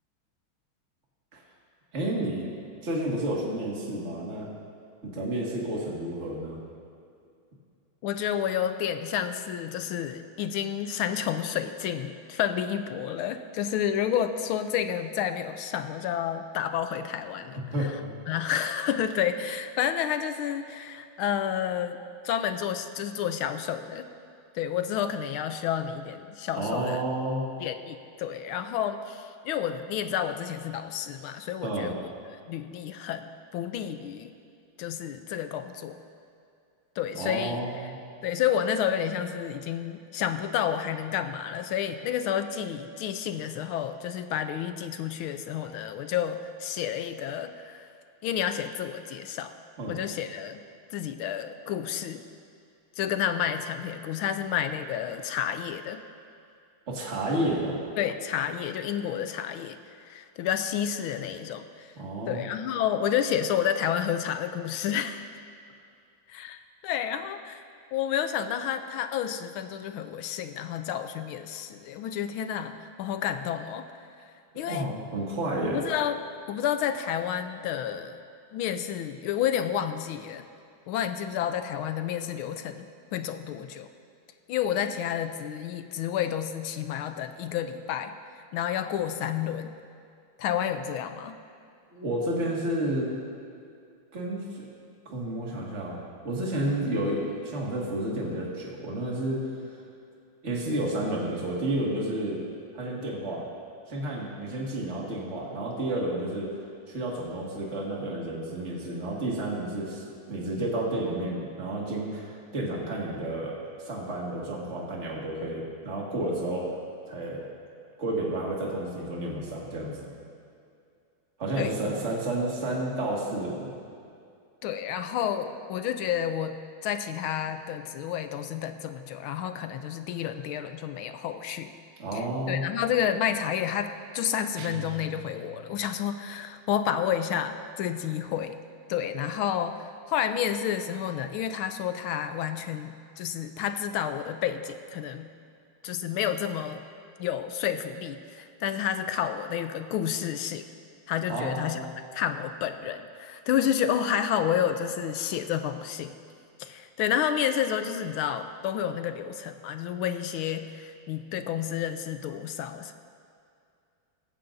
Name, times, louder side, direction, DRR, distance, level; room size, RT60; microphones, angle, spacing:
voice 1, 1.9-2.5 2.8-4.5 5.0-6.6 17.7-18.2 26.5-27.4 31.6-31.9 37.1-38.0 49.8-50.0 56.9-57.8 62.0-62.4 74.7-75.8 91.9-93.1 94.1-94.7 95.1-99.4 100.4-102.4 102.7-103.4 103.9-106.5 106.9-116.7 117.1-117.4 118.0-119.9 121.4-123.7 132.0-132.7 151.3-151.9, right 1 dB, 35° right, -4 dB, 2.1 m, -31 dB
voice 2, 8.0-18.0 18.3-22.0 22.2-24.1 24.5-27.0 27.6-34.3 34.8-36.0 37.0-37.6 38.2-47.9 48.2-49.5 49.9-50.6 50.9-52.2 53.0-56.0 58.0-61.9 62.3-65.3 66.3-67.6 67.9-73.9 74.5-74.9 75.6-76.2 76.5-78.2 78.5-80.4 80.9-83.9 84.5-88.1 88.5-89.7 90.4-91.4 121.6-121.7 124.6-131.7 132.1-138.6 138.9-139.8 140.1-145.3 145.8-146.8 147.2-150.7 151.1-151.8 152.1-156.2 156.6-163.0, left 9 dB, 85° left, 9 dB, 1.5 m, -30 dB
sound 1, 134.6-135.9, right 6 dB, 60° right, 1.0 m, -42 dB
16.5 x 15.0 x 2.6 m, 2.4 s
omnidirectional pair, 2.3 m